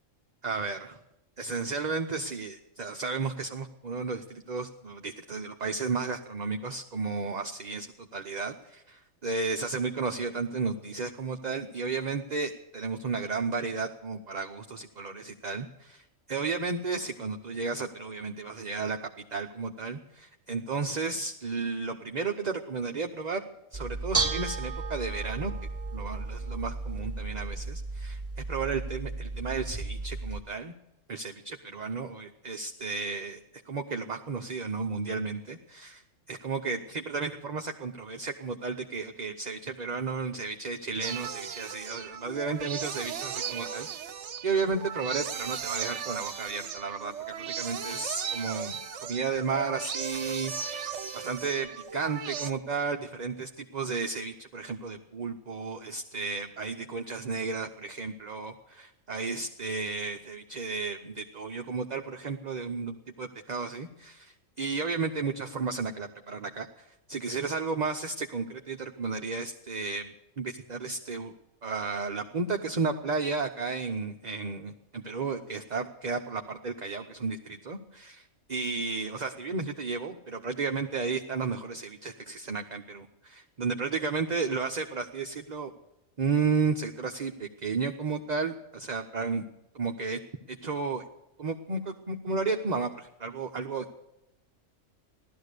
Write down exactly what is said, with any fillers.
A ver, esencialmente sí, o sea, sabemos que somos uno de los distritos, los distritos de los países más gastronómicos, como así en su totalidad. Eh, se hace muy conocido tanto en noticias como tal, y obviamente tenemos una gran variedad como para gustos y colores y tal. Eh, obviamente, si cuando tú llegas a Perú, obviamente vas a llegar a la capital como tal. Entonces, lo primero que te recomendaría probar, sobre todo si vienes en época de verano, que lo, es lo más común también a veces, es probar el, tema el tema del ceviche como tal. El ceviche peruano, este, es como que lo más conocido, ¿no? Mundialmente. Es como que siempre también te forma esa controversia como tal de que, ok, el ceviche peruano, el ceviche chileno, el ceviche así. Obviamente hay muchos ceviches así como tal. Y obviamente probar el peruano te va a dejar con la boca abierta, la verdad, porque prácticamente es como comida de mar así, bastante picante como tal, diferentes tipos de ceviche, por ejemplo, de pulpo, este, hay de conchas negras, por ejemplo, hay este ceviche de, de toyo como tal, por ejemplo, de un tipo de pescado así. Y obviamente hay muchas formas en las que la preparan acá. Si quisieras algo más este, concreto, yo te recomendaría este, visitar este, a La Punta, que es una playa acá en, en, en Perú, que está, queda por la parte del Callao, que es un distrito. Y, o sea, si vienes yo te llevo, pero prácticamente ahí están los mejores ceviches que existen acá en Perú. Donde prácticamente lo hace, por así decirlo, un sector así pequeño como tal, o sea, plan, como que hecho, como, como, como, como lo haría tu mamá, por ejemplo, algo, algo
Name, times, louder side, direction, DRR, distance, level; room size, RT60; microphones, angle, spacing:
voice 1, 0.4-1.0 1.4-16.0 16.3-23.4 23.7-25.5 25.9-30.7 31.1-33.4 33.7-36.0 36.3-43.9 44.4-70.1 70.4-71.3 71.6-85.7 86.2-89.4 89.7-90.2 90.5-91.0 91.4-93.9, right 4 dB, 40° right, 4 dB, 0.8 m, -33 dB
Bell / Dishes pots and pans, 23.7-30.4, right 3 dB, 10° right, 1.7 m, -34 dB
sound 1, 41.0-52.5, right 7 dB, 65° right, 1.1 m, -37 dB
17.0 x 13.0 x 6.6 m, 0.89 s
omnidirectional pair, 1.3 m